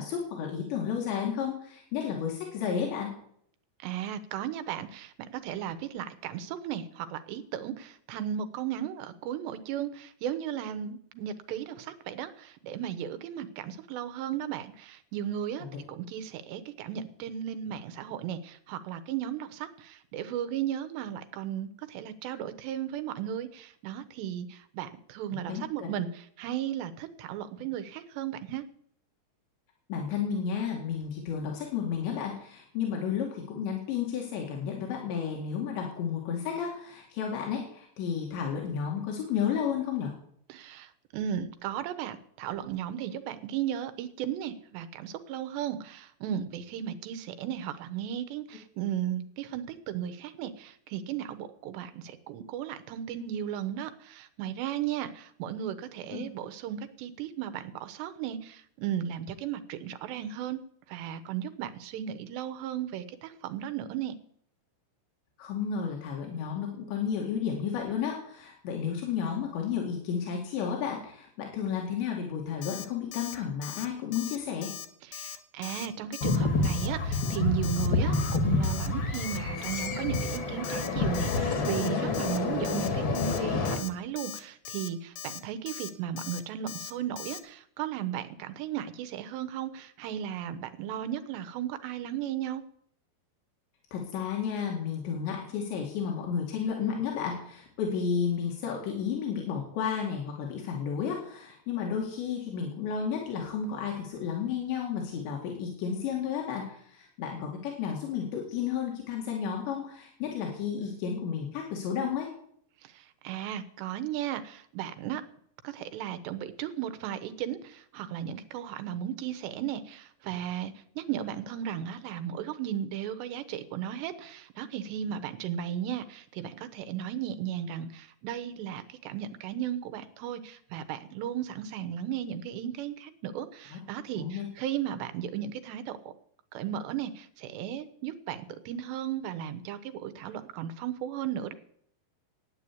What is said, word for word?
giúp hoặc là ý tưởng lâu dài hơn không? Nhất là với sách dày ấy bạn. À, có nha bạn. Bạn có thể là viết lại cảm xúc nè, hoặc là ý tưởng thành một câu ngắn ở cuối mỗi chương, giống như là nhật ký đọc sách vậy đó, để mà giữ cái mạch cảm xúc lâu hơn đó bạn. Nhiều người á, thì Ồ, cũng chia sẻ cái cảm nhận trên lên mạng xã hội nè, hoặc là cái nhóm đọc sách để vừa ghi nhớ mà lại còn có thể là trao đổi thêm với mọi người. Đó thì bạn thường là đọc cái sách này một cần. mình hay là thích thảo luận với người khác hơn bạn ha? Bản thân mình nha, mình thì thường đọc sách một mình á bạn, nhưng mà đôi lúc thì cũng nhắn tin chia sẻ cảm nhận với bạn bè nếu mà đọc cùng một cuốn sách á. Theo bạn ấy, thì thảo luận nhóm có giúp nhớ lâu hơn không nhở? Ừm, có đó bạn. Thảo luận nhóm thì giúp bạn ghi nhớ ý chính nè và cảm xúc lâu hơn. Ừm, vì khi mà chia sẻ này hoặc là nghe cái ừm, cái phân tích từ người khác nè thì cái não bộ của bạn sẽ củng cố lại thông tin nhiều lần đó. Ngoài ra nha, mỗi người có thể Ừm, bổ sung các chi tiết mà bạn bỏ sót nè, ừm, làm cho cái mạch truyện rõ ràng hơn và còn giúp bạn suy nghĩ lâu hơn về cái tác phẩm đó nữa nè. không ngờ là thảo luận nhóm nó cũng có nhiều ưu điểm như vậy luôn á. Vậy nếu trong nhóm mà có nhiều ý kiến trái chiều á bạn, bạn thường làm thế nào để buổi thảo luận không bị căng thẳng mà ai cũng muốn chia sẻ? À, trong cái trường hợp này á, thì nhiều người á cũng lo lắng khi mà trong nhóm có những cái ý kiến trái chiều nè, vì rất là muốn giữ một cái không khí thoải mái luôn. Thì bạn thấy cái việc mà mọi người tranh luận sôi nổi á, có làm bạn cảm thấy ngại chia sẻ hơn không? Hay là bạn lo nhất là không có ai lắng nghe nhau? Thật ra nha, mình thường ngại chia sẻ khi mà mọi người tranh luận mạnh á bạn, bởi vì mình sợ cái ý mình bị bỏ qua này hoặc là bị phản đối á. Nhưng mà đôi khi thì mình cũng lo nhất là không có ai thực sự lắng nghe nhau mà chỉ bảo vệ ý kiến riêng thôi á bạn. Bạn có cái cách nào giúp mình tự tin hơn khi tham gia nhóm không? Nhất là khi ý kiến của mình khác với số đông ấy. À, có nha. Bạn á, có thể là chuẩn bị trước một vài ý chính hoặc là những cái câu hỏi mà muốn chia sẻ nè và nhắc nhở bản thân rằng á, là mỗi góc nhìn đều có giá trị của nó hết. Đó thì khi mà bạn trình bày nha thì bạn có thể nói nhẹ nhàng rằng đây là cái cảm nhận cá nhân của bạn thôi và bạn luôn sẵn sàng lắng nghe những cái ý kiến khác nữa. Đó thì Ồ, được. khi mà bạn giữ những cái thái độ cởi mở nè sẽ giúp bạn tự tin hơn và làm cho cái buổi thảo luận còn phong phú hơn nữa đó.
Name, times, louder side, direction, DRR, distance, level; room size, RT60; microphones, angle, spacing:
voice 1, 0.0-3.1 25.3-25.9 29.9-40.1 56.1-56.2 65.4-74.7 93.9-112.3 133.7-133.8 134.2-134.5, left 7 dB, 90° left, -1 dB, 4.4 m, -32 dB
voice 2, 3.8-28.6 40.5-60.6 60.9-64.1 75.0-92.6 112.8-115.2 115.6-136.0 136.5-141.5, right 10 dB, 80° right, 11 dB, 3.1 m, -35 dB
Alarm, 72.6-72.9 73.1-73.4 73.6-73.9 74.1-74.4 74.6-74.9 75.1-75.4 75.6-75.9 76.1-76.4 76.6-76.9 77.1-77.4 77.6-77.9 78.1-78.4 78.6-78.9 79.1-79.4 79.6-79.9 80.1-80.4 80.6-80.9 81.1-81.4 81.6-81.9 82.1-82.4 82.6-82.9 83.1-83.4 83.7-83.9 84.2-84.4 84.7-84.9 85.2-85.4 85.7-85.9 86.2-86.4 86.7-86.9 87.2-87.4, left 11 dB, 75° left, 2.2 m, -40 dB
sound 1, 76.2-83.7, left 3 dB, 50° left, 1.5 m, -28 dB
12.5 x 9.4 x 8.4 m, 0.66 s
omnidirectional pair, 5.0 m